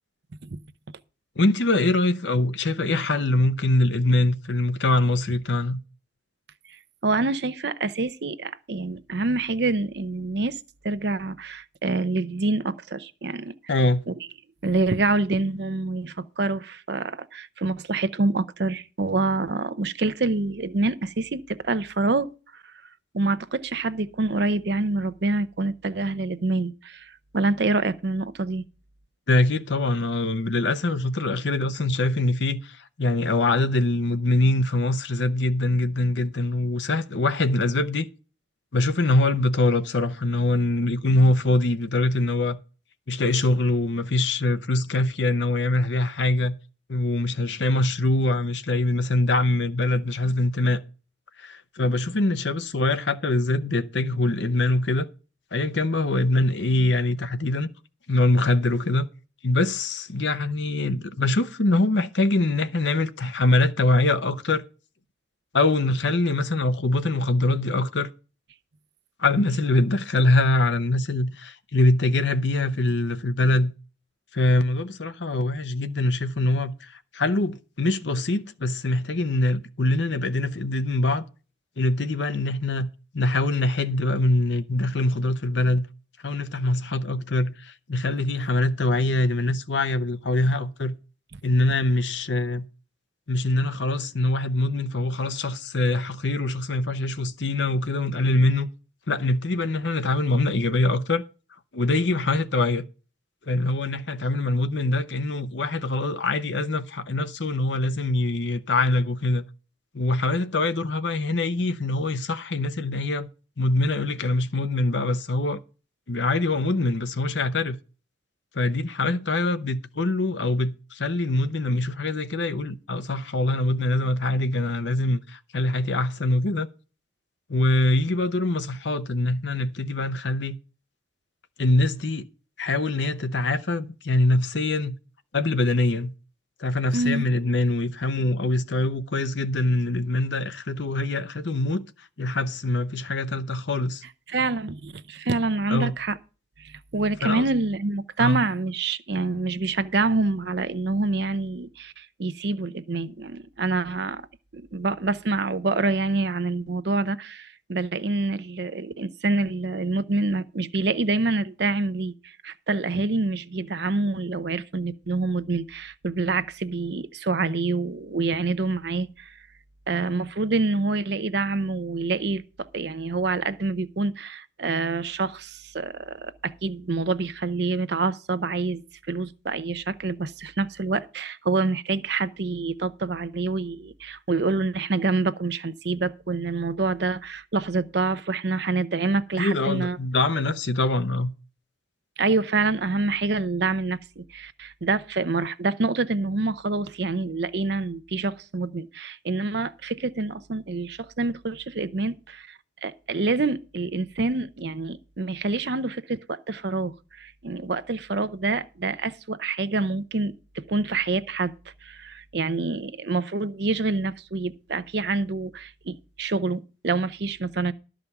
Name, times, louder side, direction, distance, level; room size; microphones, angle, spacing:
voice 1, 1.4-5.8 13.7-14.0 29.3-38.1 38.7-42.6 43.1-46.5 46.9-50.8 51.4-55.1 55.5-57.7 58.1-59.1 59.4-64.6 65.5-68.1 69.2-73.7 74.3-81.2 81.8-82.9 83.1-85.9 86.2-91.0 91.4-92.7 93.3-98.7 99.1-101.2 101.7-102.9 103.5-109.5 109.9-113.3 113.6-115.6 116.1-117.8 118.5-126.7 127.5-130.6 131.6-132.3 132.6-135.0 135.3-136.1 136.6-141.9 142.2-144.0 145.7-145.9 147.2-147.5 148.2-148.4 189.4-191.3, left 2 dB, 75° left, 0.8 m, -23 dB
voice 2, 7.0-10.6 10.8-13.5 14.1-14.2 14.6-22.3 23.1-28.6 91.3-91.4 136.9-137.3 144.3-146.2 146.6-154.2 154.5-169.3 169.9-178.8 179.1-190.0 192.2-211.5 211.8-217.7, right 3 dB, 65° right, 0.7 m, -26 dB
12.0 x 5.1 x 7.0 m
head